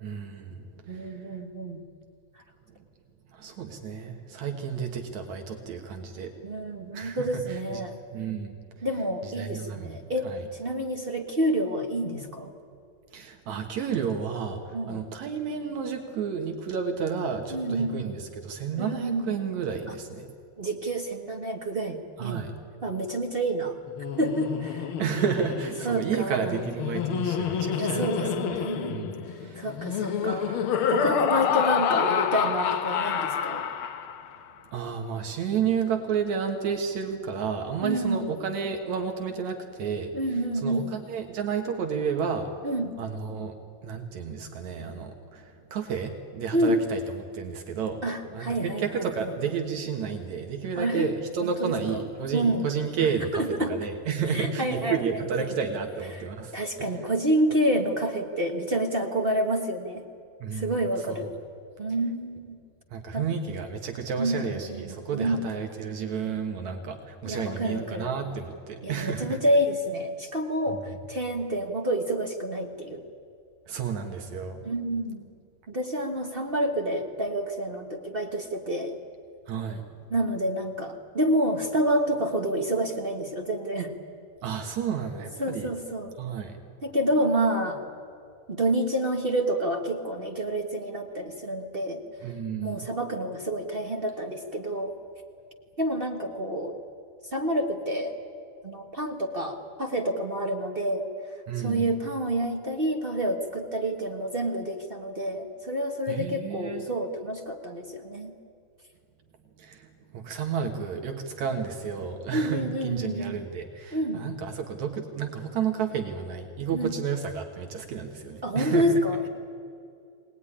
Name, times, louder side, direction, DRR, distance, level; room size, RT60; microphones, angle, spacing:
voice 1, 0.0-1.4 3.3-6.3 6.9-7.8 8.1-8.9 9.2-10.4 13.1-20.3 22.2-22.6 25.0-29.7 34.7-42.5 43.0-43.6 43.8-48.0 48.3-56.9 60.4-60.8 61.1-61.3 62.9-69.4 73.7-74.6 79.5-79.8 84.4-85.7 86.2-86.6 92.2-92.9 101.5-102.0 106.1-106.9 109.6-119.0, right 6 dB, 75° right, 4 dB, 2.8 m, -31 dB
voice 2, 0.9-1.8 6.4-7.9 8.8-10.3 10.5-12.5 14.7-15.0 17.5-18.2 18.8-19.3 19.9-20.0 20.6-22.5 22.8-23.8 24.2-24.9 25.8-26.6 27.7-29.0 29.5-33.6 37.8-38.2 40.1-40.9 42.6-43.0 46.5-46.8 48.0-49.3 50.8-51.1 51.4-52.0 52.3-52.7 53.3-53.7 54.3-55.0 55.4-55.5 56.1-56.2 56.5-60.0 60.5-61.3 61.8-62.6 63.1-63.3 64.2-65.5 67.2-68.1 68.8-73.0 74.6-75.3 75.7-79.0 80.1-83.9 85.4-86.1 86.8-87.8 88.5-92.0 92.6-94.9 95.8-96.7 97.3-98.2 98.6-101.0 101.6-108.3 112.3-113.4 113.9-114.2 116.7-116.9 118.4-119.2, right 1 dB, 45° right, 2 dB, 0.7 m, -28 dB
Laughter, 23.9-34.4, left 8 dB, 65° left, 1.5 m, -28 dB
24.5 x 19.0 x 9.9 m, 2.4 s
omnidirectional pair, 3.3 m